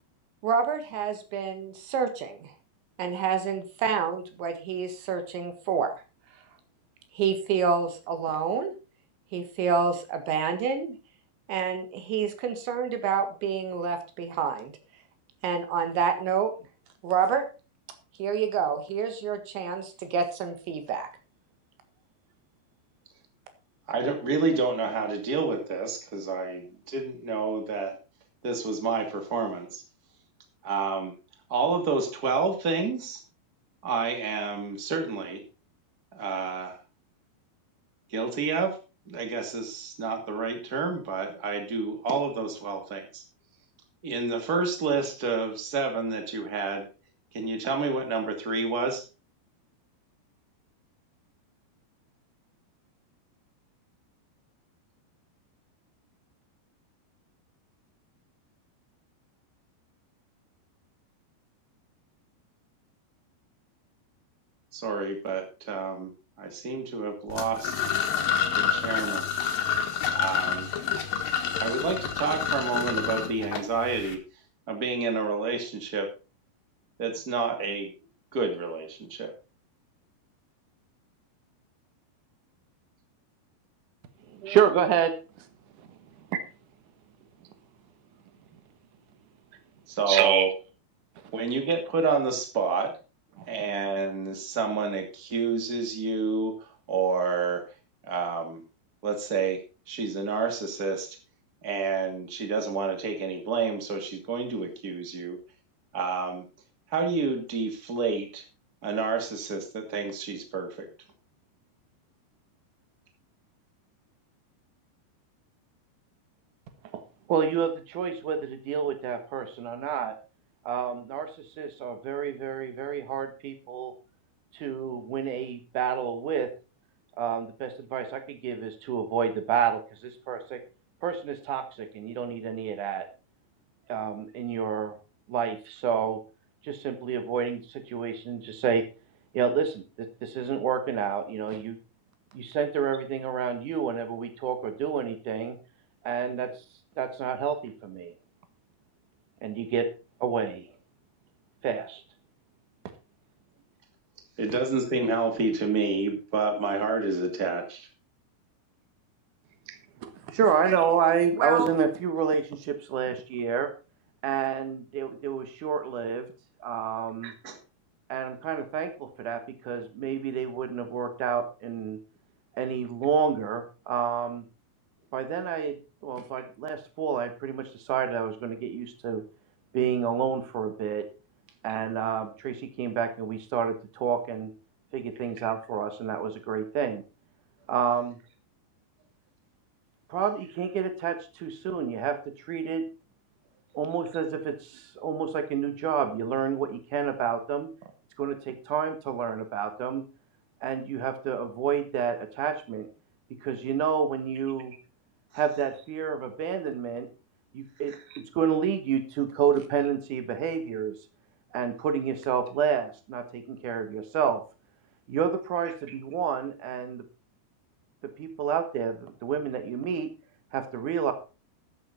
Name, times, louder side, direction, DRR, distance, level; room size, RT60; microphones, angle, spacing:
voice 1, 0.4-2.5 3.0-6.0 7.2-8.7 9.3-11.0 11.5-14.7 15.4-16.5 17.0-17.5 18.2-21.1 161.4-161.7, right 6 dB, 85° right, 8 dB, 4.1 m, -28 dB
voice 2, 23.9-28.0 28.4-29.8 30.6-31.1 31.5-33.2 33.8-35.4 36.1-36.8 38.1-38.8 39.1-43.2 44.0-46.9 47.3-49.0 64.7-66.1 66.4-67.8 68.6-69.3 70.1-70.7 71.6-74.2 74.7-76.1 77.0-77.9 78.3-79.3 89.9-90.5 91.3-92.9 93.5-96.6 96.9-97.6 98.1-98.6 99.0-99.6 99.9-101.1 101.6-105.4 105.9-106.4 106.9-108.4 108.8-110.9 154.4-157.9 167.4-167.6, right 4 dB, 30° right, 4 dB, 2.2 m, -29 dB
sound 1, 67.3-74.2, left 8 dB, 60° left, 3.0 m, -28 dB
voice 3, 84.3-85.5 85.8-85.9 86.2-86.4 90.1-90.5 93.4-93.5 116.9-120.2 120.7-123.9 124.5-126.5 127.2-130.6 131.0-133.1 133.9-135.0 135.3-136.2 136.6-138.8 139.3-141.8 142.3-145.6 146.0-146.5 147.0-148.1 149.4-149.9 150.2-150.7 151.6-152.0 154.5-154.6 159.7-163.7 164.2-166.3 166.6-167.3 168.1-172.0 172.5-174.5 175.1-175.8 176.0-179.2 179.7-181.1 181.6-184.5 184.9-187.0 187.7-188.2 190.1-192.9 193.7-197.7 198.2-200.0 200.6-202.9 203.4-204.8 205.3-207.1 207.5-210.9 211.5-214.4 215.1-217.0 218.0-220.1 220.5-221.1, right 8 dB, 65° right, 8 dB, 2.3 m, -29 dB
13.5 x 9.1 x 4.2 m, 0.31 s
omnidirectional pair, 5.0 m